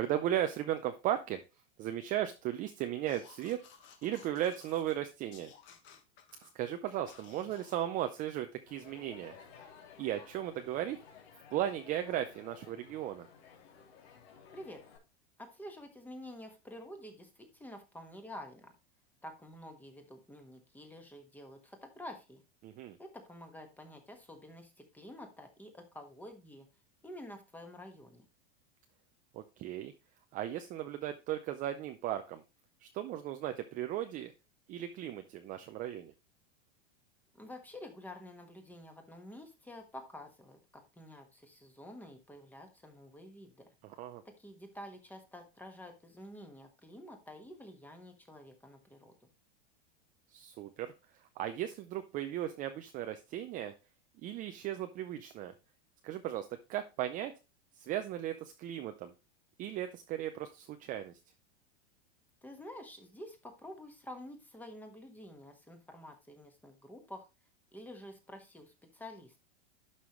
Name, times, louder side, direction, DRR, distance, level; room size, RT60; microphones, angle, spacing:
voice 1, 0.0-1.4 1.8-3.6 4.0-5.5 6.5-9.4 10.0-11.0 11.5-13.3 22.6-23.0 29.3-29.9 30.3-32.4 32.8-34.3 34.7-36.1 43.8-44.2 50.3-50.9 51.4-53.7 54.2-55.5 56.0-57.3 57.8-59.1 59.6-61.2, right 12 dB, 25° right, 8 dB, 0.5 m, -36 dB
sound 1, 3.0-5.0 5.3-6.5 7.1-7.8, left 7 dB, 35° left, 1.5 m, -57 dB
Crowd, 8.7-15.0, left 6 dB, 65° left, 3.1 m, -56 dB
voice 2, 15.4-18.7 19.2-22.4 23.0-26.7 27.0-28.2 37.3-43.7 44.2-49.1 62.4-67.2 67.7-69.4, left 1 dB, 5° left, 5 dB, 1.4 m, -49 dB
11.5 x 5.6 x 3.1 m, 0.28 s
supercardioid pair, 150°, 34 cm